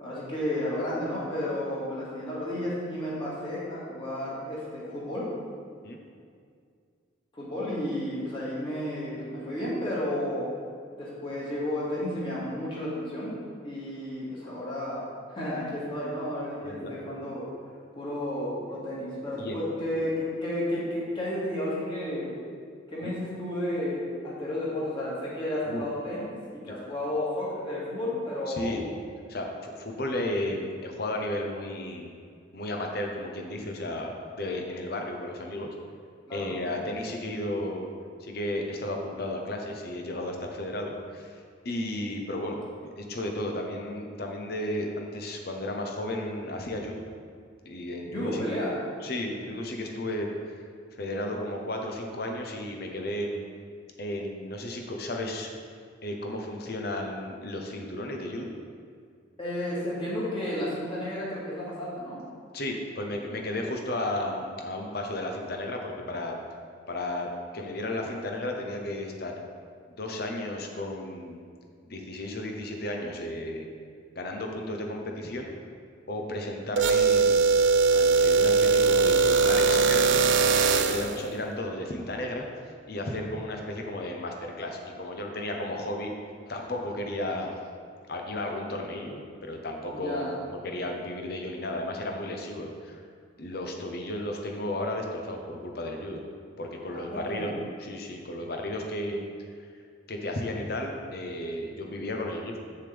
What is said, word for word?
ahora sí que a lo grande, ¿no? Pero me lastimé las rodillas y me pasé a jugar este fútbol, ¿Mm? fútbol y pues ahí me, pues, me fue bien, pero después llegó el tenis y me llamó mucho la atención y pues ahora aquí estoy, ¿no? Ahora sí que estoy jugando puro, puro tenis. Pero tú, Y eh, ¿qué, qué, qué, qué, qué, qué hay de ti? Ahora sí que, ¿qué me dices tú de anteriores deportes? O sea, sé que has uh, jugado tenis y que has jugado hockey, eh, fútbol, sí, pero o sea, fu- fútbol eh, he jugado a nivel muy, muy amateur, como quien dice, o sea, de- en el barrio con los amigos. claro. Eh, a tenis sí que he ido, sí que he estado apuntado a clases y he llegado a estar federado. Y, pero bueno, he hecho de todo. También, también de antes, cuando era más joven, hacía judo. Y en judo Judo, sí que, pelea. sí, judo sí que estuve federado como cuatro o cinco años y me quedé en, no sé si co- sabes eh, cómo funcionan los cinturones de judo. Es- entiendo que la cinta negra creo que es la más alta, ¿no? Sí, pues me, me quedé justo a, a un paso de la cinta negra porque para, para que me dieran la cinta negra tenía que estar dos años con dieciséis o diecisiete años eh, ganando puntos de competición o presentarme en, ah, no sé, una especie como de tribunal externo, que eran, eran todos de cinta negra, y hacer como una especie como de masterclass. Y como yo lo tenía como hobby, tampoco quería, a- iba a algún torneillo, pero tampoco Ya. no quería vivir de ello ni nada. Además era muy lesivo. Los tobillos los tengo ahora destrozados por culpa del judo, porque con ¿A los barridos, poco? sí, sí, con los barridos que, que te hacían y tal, eh, yo vivía con el yeso.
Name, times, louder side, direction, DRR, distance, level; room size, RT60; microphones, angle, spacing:
voice 1, 0.0-5.3 7.3-10.5 10.9-13.4 13.6-17.5 18.0-22.3 22.9-28.9 36.3-36.5 48.0-48.8 59.4-62.2 80.9-81.1 89.9-90.3 96.9-97.5, left 1 dB, 25° left, -8 dB, 2.1 m, -32 dB
voice 2, 28.5-28.8 29.3-32.1 32.5-35.7 36.3-37.9 38.2-47.0 47.6-48.4 49.0-50.5 50.9-53.4 54.0-55.5 56.0-58.5 62.5-66.4 66.9-67.3 67.5-69.3 69.9-71.4 71.9-73.7 74.2-75.6 76.1-77.4 77.9-86.1 86.5-87.6 88.1-93.0 93.4-96.2 96.6-97.5 97.8-99.2 100.1-102.6, left 1 dB, 50° left, 2 dB, 0.9 m, -34 dB
sound 1, 76.8-81.2, right 4 dB, 70° right, 0.5 m, -21 dB
7.8 x 6.9 x 3.5 m, 2.2 s
head